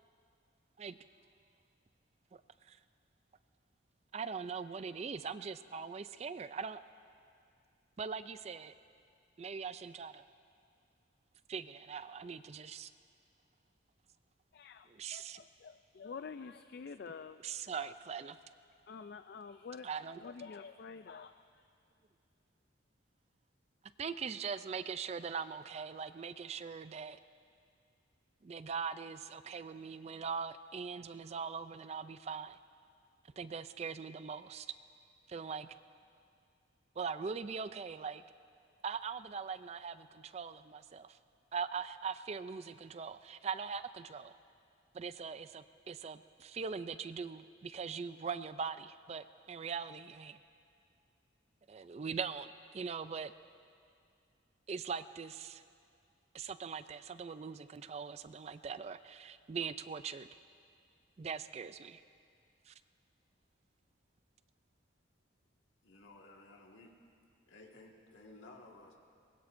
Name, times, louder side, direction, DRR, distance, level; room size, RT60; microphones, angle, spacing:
voice 1, 2.3-2.8 4.1-6.8 8.0-8.7 9.4-10.2 11.5-12.9 14.9-15.4 17.4-18.4 19.8-20.2 24.0-27.2 28.4-32.6 33.4-34.7 35.3-35.7 37.0-38.2 38.8-41.2 41.5-44.4 44.9-50.4 51.7-53.3 54.7-55.6 56.3-60.3 61.2-62.0 62.7-62.8, right 6 dB, 30° right, 13 dB, 0.3 m, -41 dB
voice 2, 14.5-17.9 18.9-19.9 20.2-21.6, left 5 dB, 50° left, 10 dB, 0.3 m, -48 dB
voice 3, 65.8-67.0 67.5-69.0, left 2 dB, 70° left, 0 dB, 1.8 m, -56 dB
23.5 x 21.0 x 2.6 m, 2.4 s
head